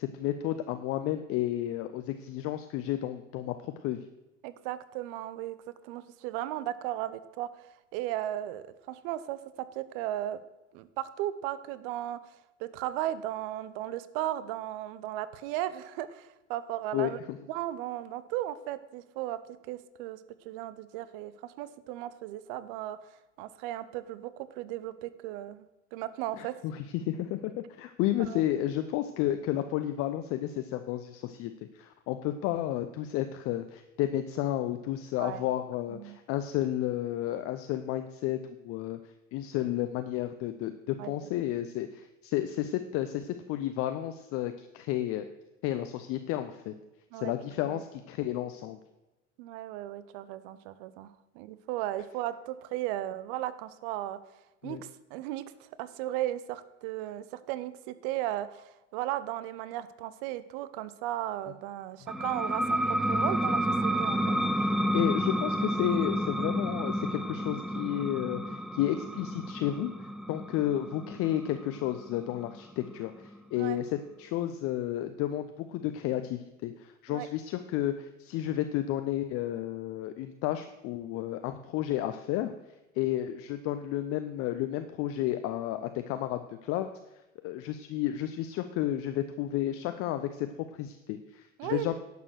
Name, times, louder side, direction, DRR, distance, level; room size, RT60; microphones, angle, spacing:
voice 1, 0.0-4.0 16.9-17.4 26.4-39.0 39.3-45.2 45.6-46.7 47.1-48.8 54.6-54.8 64.2-82.5 82.9-86.9 87.4-90.5 90.8-91.9, left 13 dB, 40° left, 9 dB, 0.6 m, -32 dB
voice 2, 4.4-5.6 5.8-10.4 10.7-12.2 12.6-17.2 17.5-19.4 19.7-20.2 20.5-23.0 23.4-25.6 25.9-26.5 28.3-28.4 35.2-35.4 35.9-36.2 41.0-41.1 47.1-47.3 47.7-47.8 49.4-54.2 54.6-64.4 73.6-73.8 77.1-77.3 91.6-91.9, right 13 dB, 50° right, 15 dB, 0.7 m, -36 dB
sound 1, 62.1-73.3, equal, ahead, 0.5 m, -30 dB
11.0 x 6.9 x 6.3 m, 1.0 s
figure-of-eight pair, 75°, 37 cm